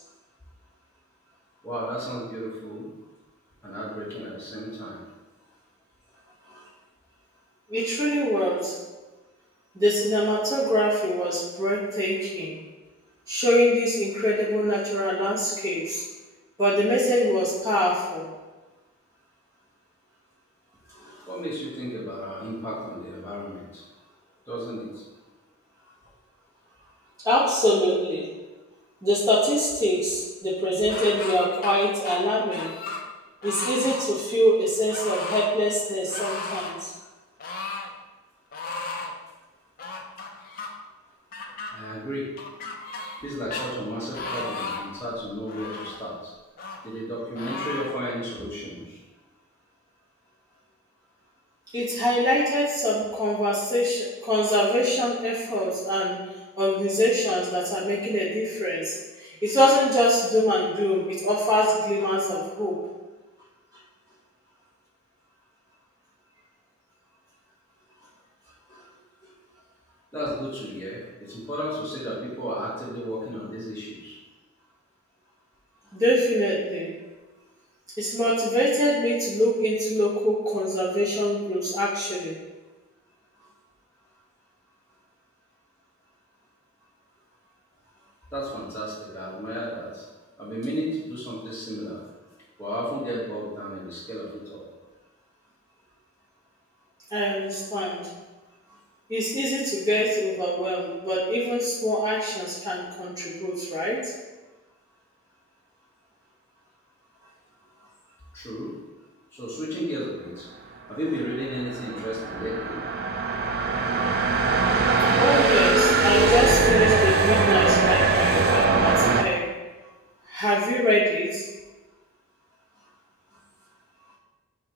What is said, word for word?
Wow, that sounds beautiful and heartbreaking at the same time. It truly was. The cinematography was breathtaking, showing these incredible natural landscapes, but the message was powerful. What makes you think about our impact on the environment, doesn't it? Absolutely. The statistics they presented were quite alarming. It's easy to feel a sense of helplessness sometimes. I agree. Feels like such a massive problem and it's hard to know where to start. Did the documentary offer any solutions? It highlighted some conversation, conservation efforts and organizations that are making a difference. It wasn't just doom and gloom, it offers glimmers of hope. That's good to hear. It's important to see that people are actively working on these issues. Definitely. It's motivated me to look into local conservation groups actually. That's fantastic. I admire that. I've been meaning to do something similar, but I often get bogged down in the scale of it all. I understand. It's easy to get overwhelmed, but even small actions can contribute, right? True. So switching gears a bit, have you been reading anything interesting lately? Oh yes, I just finished The Midnight Library by Martin Egg. Have you read it?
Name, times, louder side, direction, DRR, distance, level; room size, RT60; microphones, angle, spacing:
voice 1, 1.6-2.9 3.6-5.0 21.3-23.8 24.5-25.0 41.7-42.3 43.2-46.3 46.8-49.0 70.1-74.2 88.3-90.1 90.4-92.0 92.6-94.7 108.3-108.7 109.3-110.5 110.9-112.8, equal, 10° left, -8 dB, 1.1 m, -33 dB
voice 2, 7.7-8.8 9.7-12.5 13.3-16.0 16.6-18.3 20.9-21.2 27.2-28.3 29.0-32.7 33.4-36.9 51.7-56.2 56.6-62.8 68.7-68.8 75.9-76.9 78.0-82.4 97.1-98.1 99.1-104.1 115.2-119.5 120.2-121.5, equal, 15° right, -9 dB, 1.2 m, -24 dB
sound 1, 30.9-31.8 32.0-33.1 33.4-34.0 34.9-35.5 36.1-36.8 37.4-37.9 38.5-39.1 39.8-40.7 41.3-41.7 42.4-43.2 43.5-43.7 44.1-44.9 45.5-46.0 46.6-46.8 47.4-47.9, left 3 dB, 45° left, 0.4 m, -34 dB
sound 2, 111.3-119.2, right 4 dB, 45° right, 0.3 m, -21 dB
4.7 x 3.5 x 2.9 m, 1.2 s
head